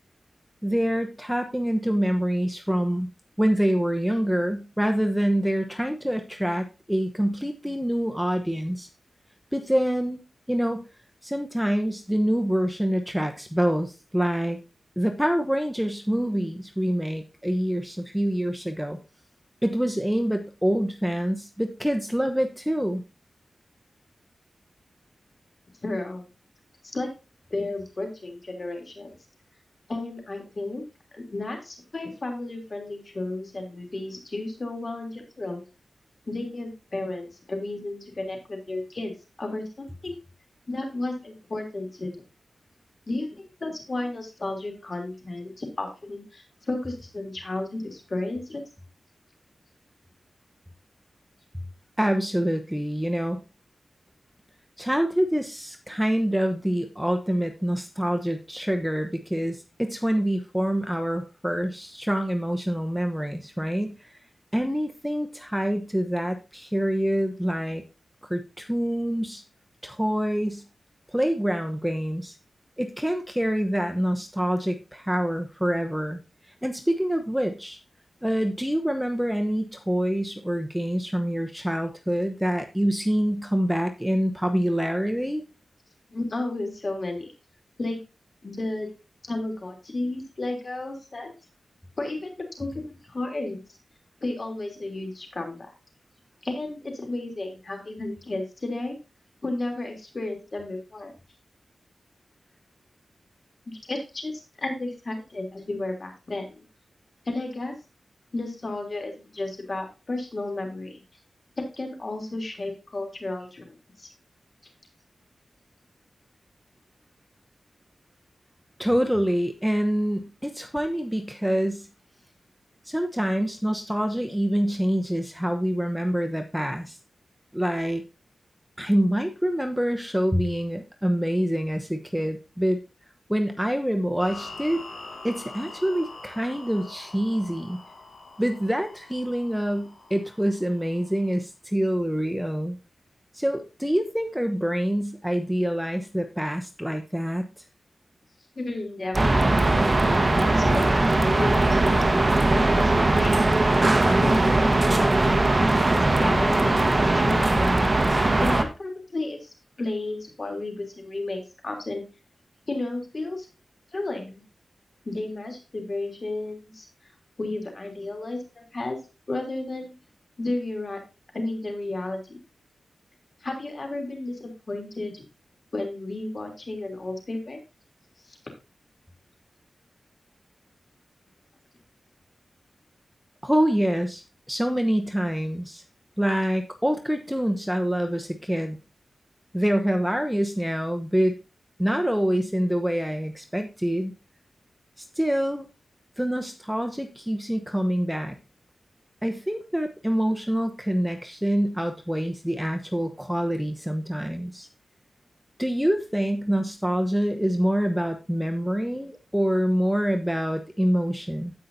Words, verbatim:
They're tapping into memories from when they were younger rather than they're trying to attract a completely new audience. But then, you know, sometimes the new version attracts both, like the Power Rangers movies remake a years a few years ago. It was aimed at old fans, but kids love it too. True. It's like they're bridging generations. And I think that's why family friendly shows and movies do so well in general. They give parents a reason to connect with their kids over something that was important to them. Do you think that's why nostalgic content often focuses on childhood experiences? Absolutely. You know, childhood is kind of the ultimate nostalgia trigger because it's when we form our first strong emotional memories, right? Anything tied to that period, like cartoons, toys, playground games, it can carry that nostalgic power forever. And speaking of which, uh, do you remember any toys or games from your childhood that you've seen come back in popularity? Oh, there's so many. Like the Tamagotchis, Lego sets, or even the Pokemon cards. They always a huge comeback. And it's amazing how even kids today who never experienced them before, it's just as excited as we were back then. And I guess nostalgia isn't just about personal memory. It can also shape cultural trends. Totally. And it's funny because sometimes nostalgia even changes how we remember the past. Like, I might remember a show being amazing as a kid, but when I rewatched it, it's actually kind of cheesy. But that feeling of it was amazing is still real. So, do you think our brains idealize the past like that? Definitely. Especially movies and cartoons show nostalgia as childhood treasure. And that probably explains why reboots and remakes often, you know, feels thrilling. They match the versions we've idealized in the past rather than the rea- I mean the reality. Have you ever been disappointed when rewatching an old favorite? Oh, yes, so many times. Like old cartoons I love as a kid. They're hilarious now, but not always in the way I expected. Still, the nostalgia keeps me coming back. I think that emotional connection outweighs the actual quality sometimes. Do you think nostalgia is more about memory or more about emotion?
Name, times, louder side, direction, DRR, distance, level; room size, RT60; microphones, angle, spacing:
voice 1, 0.6-3.1 3.4-8.9 9.5-10.2 10.5-10.8 11.2-14.6 15.0-19.0 19.6-23.0 52.0-53.4 54.8-64.2 64.5-67.8 68.3-69.4 69.8-70.6 71.1-72.3 72.8-76.2 76.6-77.8 78.2-85.4 118.8-121.9 122.8-127.0 127.5-128.0 128.8-132.8 133.3-134.8 135.2-137.8 138.4-142.8 143.3-147.5 183.4-185.8 186.2-188.8 189.5-191.4 191.8-194.1 195.0-195.7 196.2-198.3 199.2-204.7 205.6-211.5, equal, 5° right, 5 dB, 1.0 m, -26 dB
voice 2, 25.8-26.2 26.9-27.1 27.5-29.1 29.9-30.8 31.1-35.6 36.3-39.7 40.0-40.1 40.7-42.1 43.1-48.6 86.1-87.3 87.8-88.0 88.4-88.9 89.2-91.3 92.0-93.6 94.2-95.7 96.4-99.0 99.4-101.1 103.7-106.6 107.2-107.8 108.3-111.0 111.6-114.1 148.6-149.7 150.3-150.9 151.3-152.1 152.5-153.4 154.2-157.7 158.4-159.5 159.8-162.0 162.7-163.5 163.9-164.4 165.0-166.9 167.4-169.0 169.3-169.9 170.4-171.0 171.3-172.4 173.4-175.2 175.7-177.6 178.3-178.4, left 2 dB, 45° left, 3 dB, 3.1 m, -33 dB
sound 1, 134.2-141.4, left 3 dB, 85° left, 5.4 m, -44 dB
sound 2, 149.1-158.6, right 2 dB, 35° right, 1.2 m, -20 dB
16.0 x 5.6 x 2.7 m, 0.29 s
wide cardioid pair, 70°, 0 cm